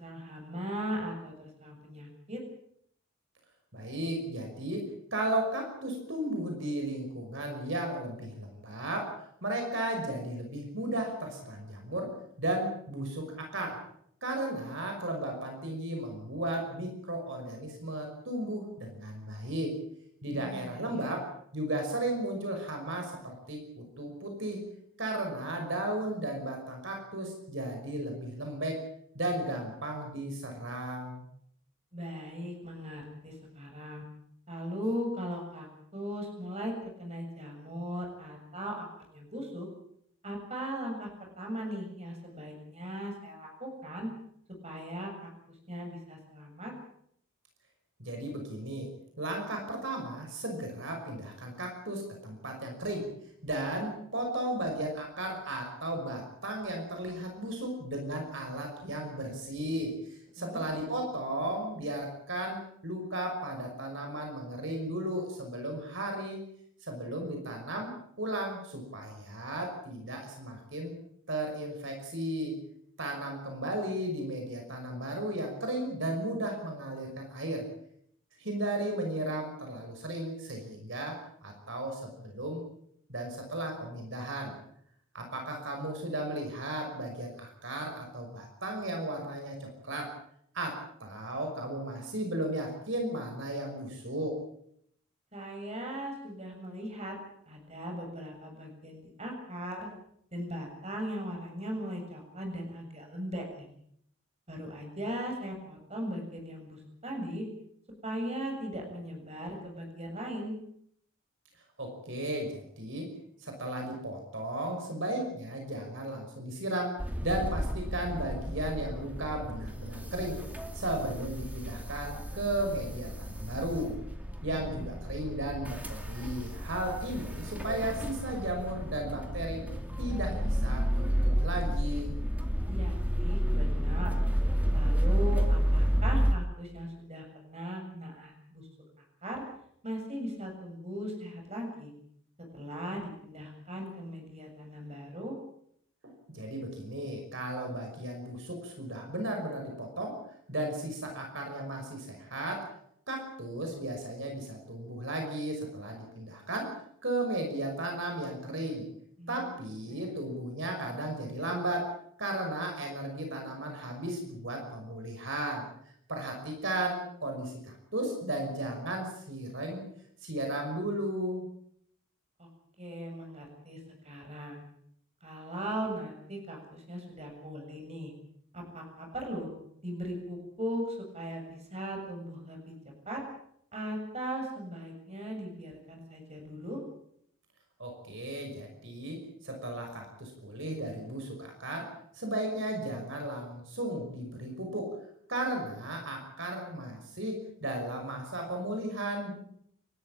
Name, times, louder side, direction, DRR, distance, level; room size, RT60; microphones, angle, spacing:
voice 1, 0.0-2.4 20.3-21.2 31.9-34.0 34.5-35.7 35.9-39.7 40.2-44.1 44.6-45.3 45.7-46.7 60.4-60.6 95.3-97.2 97.5-99.9 100.3-103.7 104.5-107.5 108.0-110.6 124.3-125.0 132.7-134.2 134.7-138.7 139.0-139.4 139.8-141.9 142.5-145.4 159.2-159.6 159.9-160.1 172.4-172.5 172.8-174.6 175.2-178.1 178.5-179.5 179.8-182.8 183.1-183.2 183.7-186.8, equal, 30° right, 2 dB, 7.4 m, -38 dB
voice 2, 3.7-13.8 14.2-19.8 20.2-24.6 25.0-28.8 29.1-31.3 48.0-48.9 49.2-53.1 53.4-66.4 66.8-67.9 68.2-70.9 71.3-72.6 73.0-77.7 78.4-82.6 83.1-84.6 85.1-90.1 90.5-94.4 111.8-113.1 113.4-120.4 120.7-124.0 124.4-129.6 130.0-132.2 146.0-150.2 150.5-152.6 153.1-156.8 157.0-158.9 159.3-161.9 162.2-165.7 166.1-169.8 170.2-171.5 187.8-195.0 195.3-199.3, right 1 dB, 60° right, 3 dB, 5.8 m, -35 dB
sound 1, 117.0-136.3, equal, 10° right, 2.4 m, -31 dB
29.0 x 13.5 x 8.7 m, 0.68 s
head